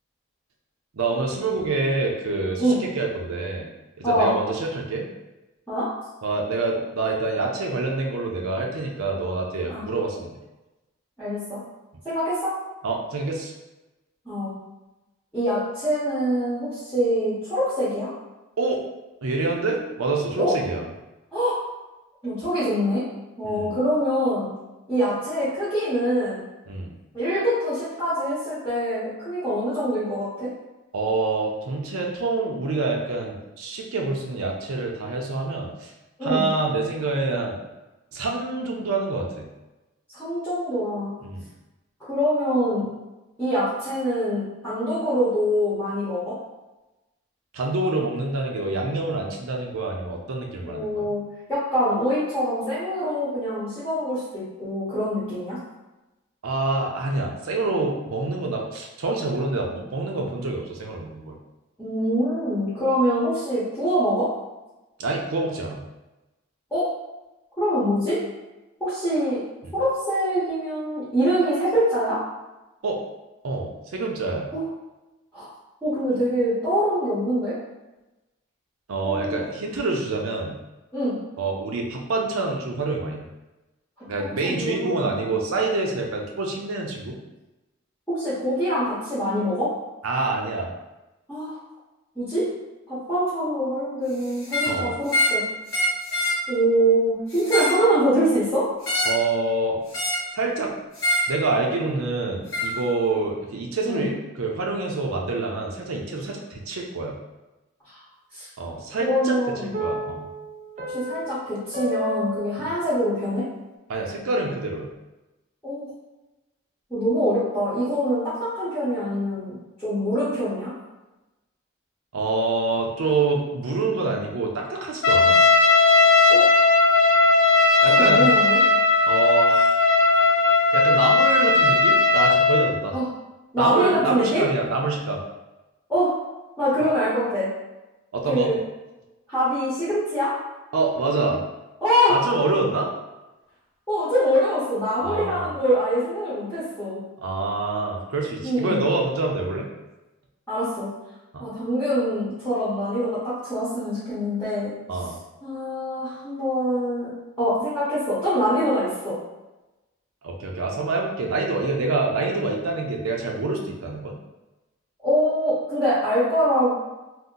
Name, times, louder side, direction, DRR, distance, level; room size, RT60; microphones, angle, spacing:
voice 1, 0.9-3.7 4.0-5.1 6.2-10.3 12.8-13.5 18.6-18.8 19.2-20.8 23.4-23.7 26.7-26.9 30.9-35.9 36.2-37.6 38.1-39.5 41.2-41.4 47.5-51.1 56.4-61.3 65.0-65.8 69.6-69.7 72.8-73.0 73.4-74.5 78.9-80.6 81.4-83.2 84.1-87.2 90.0-90.7 94.7-94.9 99.1-99.8 100.3-100.7 101.0-107.1 108.6-109.4 109.6-110.3 112.6-112.7 113.9-114.9 122.1-125.4 127.8-128.3 129.0-129.8 130.7-133.0 133.6-135.2 138.1-138.5 140.7-141.4 142.1-142.9 145.0-145.5 147.2-149.7 151.3-151.4 154.9-155.2 160.2-164.2, right 3 dB, 90° right, 0 dB, 0.6 m, -26 dB
voice 2, 4.0-4.4 5.7-5.9 9.7-9.8 11.2-11.6 12.0-12.5 14.2-14.5 15.3-18.1 20.4-20.5 21.3-21.6 22.2-23.0 23.4-24.5 24.9-26.4 27.1-30.5 36.2-36.5 40.1-41.1 42.1-42.8 43.4-46.3 50.6-51.2 51.5-55.6 61.8-64.3 66.7-66.8 67.6-68.2 68.8-69.4 69.7-72.2 74.5-74.6 75.3-75.5 75.8-77.5 79.0-79.5 80.9-81.2 84.0-85.3 88.1-89.7 91.3-91.6 92.2-92.5 92.9-95.4 96.5-98.7 103.8-104.1 107.8-108.0 108.3-108.5 109.0-109.7 110.9-113.4 115.6-115.9 116.9-120.7 126.3-126.5 127.9-128.6 132.9-133.0 133.5-134.5 135.9-136.1 136.6-137.5 138.3-138.6 139.3-140.3 141.8-142.2 143.9-147.0 148.4-148.8 150.5-150.9 151.4-154.7 155.4-157.1 157.4-159.2 165.0-166.7, equal, 5° left, -12 dB, 0.9 m, -24 dB
sound 1, 94.4-94.8 95.1-95.4 95.7-96.4 97.3-97.8 98.8-99.2 99.9-100.3 101.0-101.3 102.5-102.7, left 1 dB, 90° left, 1.0 m, -24 dB
sound 2, 109.7-113.2, equal, 35° right, 0.4 m, -32 dB
Trumpet, 125.0-132.7, left 3 dB, 70° left, 0.4 m, -17 dB
2.7 x 2.1 x 3.7 m, 1.0 s
head